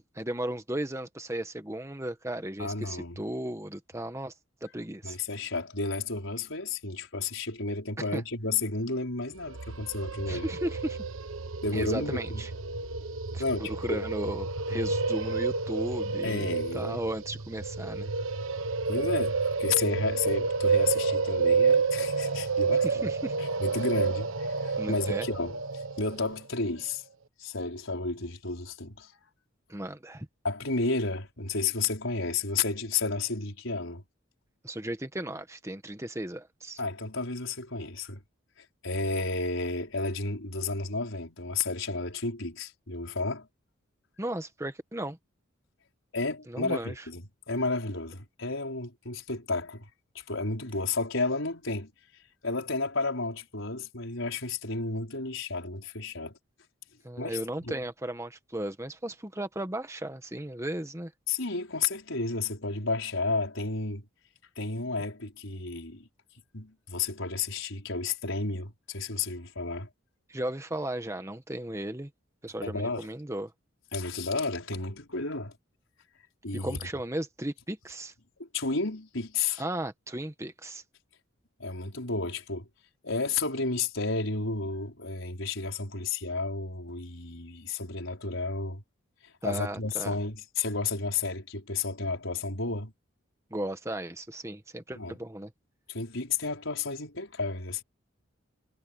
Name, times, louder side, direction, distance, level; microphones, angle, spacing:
voice 1, 0.0-4.3 4.6-5.2 8.0-8.2 10.3-11.0 11.7-12.5 13.3-18.1 22.8-23.3 24.8-25.3 29.7-30.3 34.6-36.8 44.2-45.2 46.5-47.0 57.0-61.1 70.3-72.1 72.4-73.5 76.5-78.1 79.6-80.8 89.4-90.2 93.5-95.5, right 1 dB, 15° right, 1.2 m, -35 dB
voice 2, 2.6-3.2 5.0-10.5 11.6-12.4 13.4-14.0 16.2-17.0 18.9-23.1 23.4-27.0 27.4-29.1 30.4-34.1 36.8-38.2 38.8-43.5 46.1-49.9 50.1-51.9 52.4-56.4 57.2-57.7 61.3-64.0 64.6-66.1 66.5-69.9 72.6-73.1 73.9-75.5 76.4-76.9 78.4-79.6 81.6-82.7 83.0-88.8 89.4-92.9 94.9-95.2 95.9-97.8, left 3 dB, 80° left, 5.1 m, -32 dB
sound 1, 9.4-26.4, right 4 dB, 85° right, 1.3 m, -29 dB
head